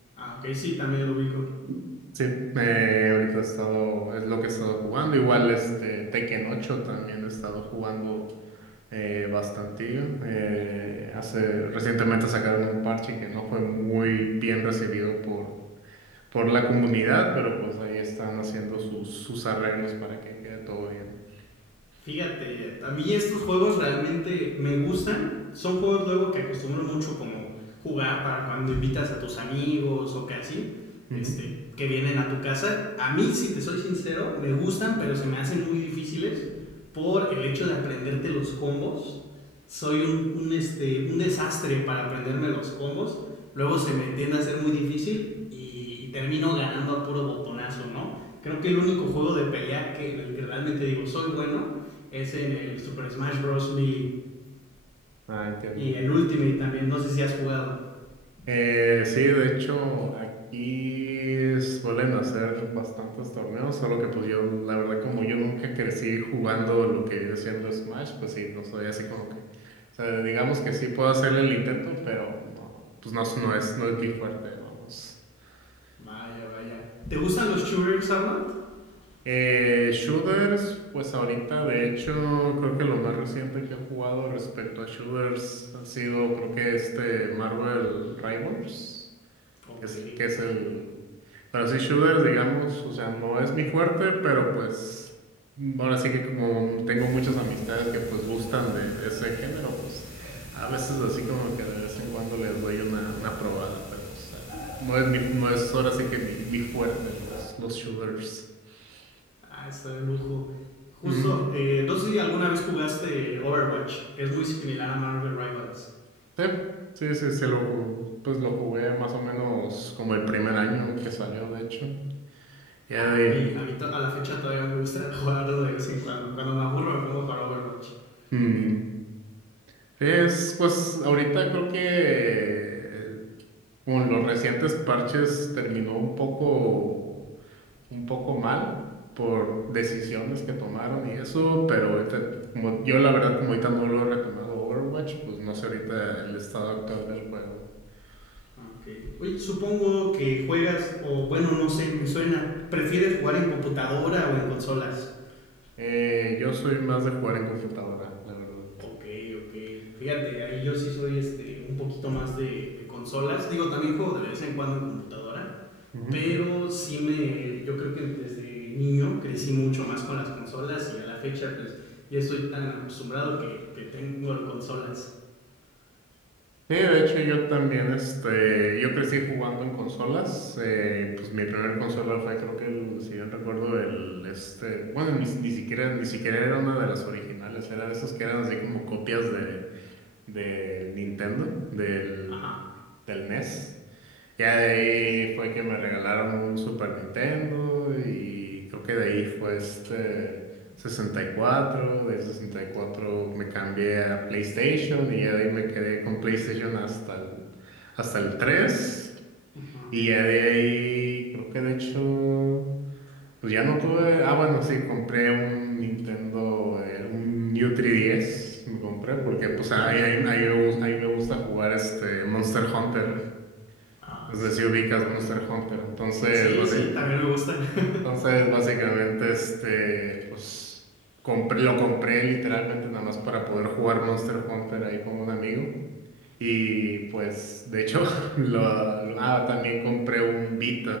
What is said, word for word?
Ah, ok, sí, también lo ubico. Sí, eh, ahorita he estado, es lo que he estado jugando. Igual este Tekken ocho también he estado jugando eh, bastantillo. Eh, hace, recientemente sacaron un parche que no fue muy bien recibido por, por la comunidad, pero pues ahí están haciendo sus, sus arreglos para que quede todo bien. Fíjate, a mí estos juegos realmente me gustan. Son juegos luego que acostumbro mucho como jugar para cuando invitas a tus amigos o que así, Ujú. este, que vienen a tu casa. A mí, si te soy sincero, me gustan, pero se me hacen muy difíciles por el hecho de aprenderte los combos. Soy un, un, este, un desastre para aprenderme los combos. Luego se me tiende a ser muy difícil y, y termino ganando a puro botonazo, ¿no? Creo que el único juego de pelea que, en el que realmente digo soy bueno es en el Super Smash Bros. Melee Ah, y entiendo. el Ultimate también, no sé si has jugado. Eh, sí, de hecho, aquí suelen hacer bastantes torneos, solo que pues yo, la verdad, como yo nunca crecí jugando lo que viene siendo Smash, pues sí, no soy así como que, o sea, digamos que sí puedo hacer el intento, pero no, pues no, no es, no es mi fuerte, vamos. Vaya, vaya. ¿Te gustan los shooters, Arnold? Eh, shooters, pues ahorita, de hecho, creo que lo más reciente que he jugado respecto a shooters ha sido, creo que este Marvel Rivals. que Ok. es, que es el... Pero sí, shooter, digamos, o sea, no es mi fuerte, pero pues ahora sí que como tengo muchas amistades que pues gustan de ese género, pues a veces así como que de vez en cuando les doy una, una probada, pero o sea, no es, mi, no es ahora sí que mi, mi fuerte los, los shooters. Ah, está de lujo. Justo, Ujú. eh, no sé si alguna vez jugaste Overwatch, que es muy similar a Marvel Rivals. Sí, sí, sí, sí, lo, pues lo jugué más o menos como el primer año que salió, de hecho. Ya Ah, a mí, a, mí de... a la fecha todavía me gusta jugarlo de vez en cuando. Cuando me aburro me pongo para Overwatch. mm, Es, pues, ahorita creo que eh, con los recientes parches terminó un poco, un poco mal por decisiones que tomaron y eso, pero ahorita, como yo la verdad como ahorita no lo he retomado Overwatch, pues no sé ahorita el estado actual del juego. Okay. Oye, supongo que juegas, o bueno, no sé, me suena, ¿prefieres jugar en computadora o en consolas? Eh, yo soy más de jugar en computadora, la verdad. Ok, ok. Fíjate, ahí yo sí soy este, un poquito más de, de consolas. Digo, también juego de vez en cuando en computadora, Ujú. pero sí me, yo creo que desde niño crecí mucho más con las consolas y a la fecha pues ya estoy tan acostumbrado que, que tengo consolas. Sí, de hecho yo también, este, yo crecí jugando en consolas, eh, pues mi primer consola fue creo que, el- si bien recuerdo, el, este, bueno, ni, ni siquiera, ni siquiera era una de las originales, era de esas que eran así como copias de, de Nintendo, Ajá. del, del N E S. Ya de ahí fue que me regalaron un Super Nintendo y creo que de ahí fue este sesenta y cuatro, de sesenta y cuatro me cambié a PlayStation y ya de ahí me quedé con PlayStation hasta el, hasta el tres Ajá. y ya de ahí creo que de hecho pues ya no tuve, ah bueno sí, compré un Nintendo, eh, un New tres D S, me compré porque pues ahí, ahí, ahí me gusta, ahí me gusta jugar este Monster Hunter. Ah, No sé si sí. ubicas Monster Hunter. Entonces, Sí, sí, basi- también me gusta. entonces básicamente, este, pues, compré, lo compré literalmente nada más para poder jugar Monster Hunter ahí con un amigo. Y pues, de hecho, lo, ah, también compré un Vita.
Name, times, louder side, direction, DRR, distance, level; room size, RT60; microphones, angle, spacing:
voice 1, 0.2-1.5 22.0-27.5 27.8-30.7 31.1-31.5 31.8-36.6 36.9-39.2 39.7-43.2 43.5-51.7 52.1-54.1 55.8-57.8 76.0-78.6 89.6-90.2 109.5-110.5 111.0-115.9 122.9-127.9 148.6-155.1 158.8-165.5 166.1-175.1 192.3-192.6 194.5-195.3 209.5-209.9 219.1-220.0 224.0-225.3 226.4-228.1, left 1 dB, 30° left, -2 dB, 0.5 m, -28 dB
voice 2, 2.2-8.3 8.9-15.5 15.9-16.0 16.3-21.1 31.1-31.4 55.3-55.9 58.5-69.3 69.6-72.7 73.0-75.1 79.3-89.1 89.8-90.9 91.5-95.1 95.6-104.4 104.8-108.4 108.8-109.0 111.0-111.3 116.4-116.6 117.0-122.0 122.9-123.5 128.3-128.8 130.0-133.2 133.9-137.2 137.9-138.8 139.2-142.3 142.5-147.6 155.8-158.7 165.9-166.2 176.7-189.9 190.3-192.5 193.1-193.7 194.4-200.4 200.8-209.1 209.9-212.7 213.4-223.2 224.3-226.9 228.0-230.8 231.2-235.7 236.4-241.0, right 3 dB, 75° right, 4 dB, 0.4 m, -26 dB
sound 1, 97.0-107.4, equal, 65° left, 1.4 m, -40 dB
3.7 x 2.4 x 2.3 m, 1.2 s
head